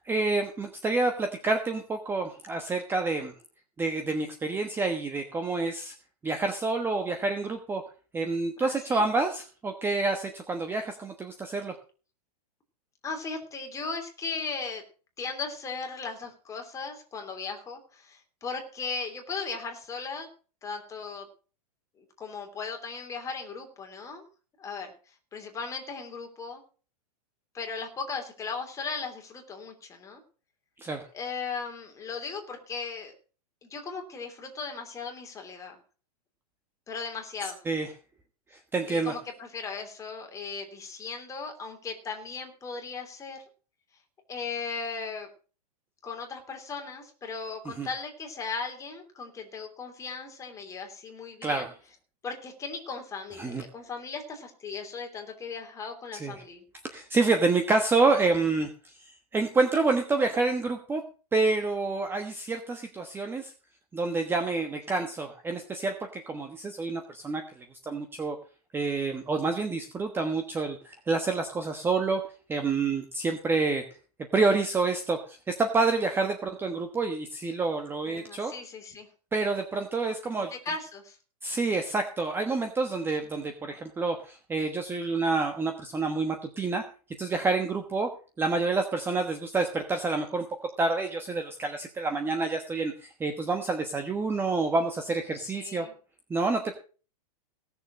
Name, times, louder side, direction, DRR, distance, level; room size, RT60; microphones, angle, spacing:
voice 1, 0.0-3.3 3.8-5.9 6.2-7.8 8.1-11.8 30.8-31.0 37.4-37.9 38.5-39.1 47.6-47.9 51.4-51.7 53.4-53.6 56.1-56.4 56.9-61.0 61.3-63.5 63.9-68.4 68.7-72.2 72.5-73.8 74.3-78.5 79.3-80.5 81.4-86.8 87.2-88.1 88.4-90.5 90.8-95.9 96.3-96.8, right 3 dB, 10° right, 6 dB, 1.2 m, -28 dB
voice 2, 8.6-9.0 13.0-14.8 15.2-20.3 20.6-21.3 22.2-24.2 24.6-24.9 25.3-26.6 27.5-30.2 31.1-33.1 33.6-35.8 36.9-37.6 38.9-43.4 44.3-45.3 46.0-51.7 52.2-56.6 64.9-65.1 78.0-79.1 80.3-81.2 95.4-95.9, left 4 dB, 15° left, 3 dB, 3.1 m, -37 dB
17.5 x 6.9 x 6.2 m, 0.38 s
hypercardioid pair, 150°, 20 cm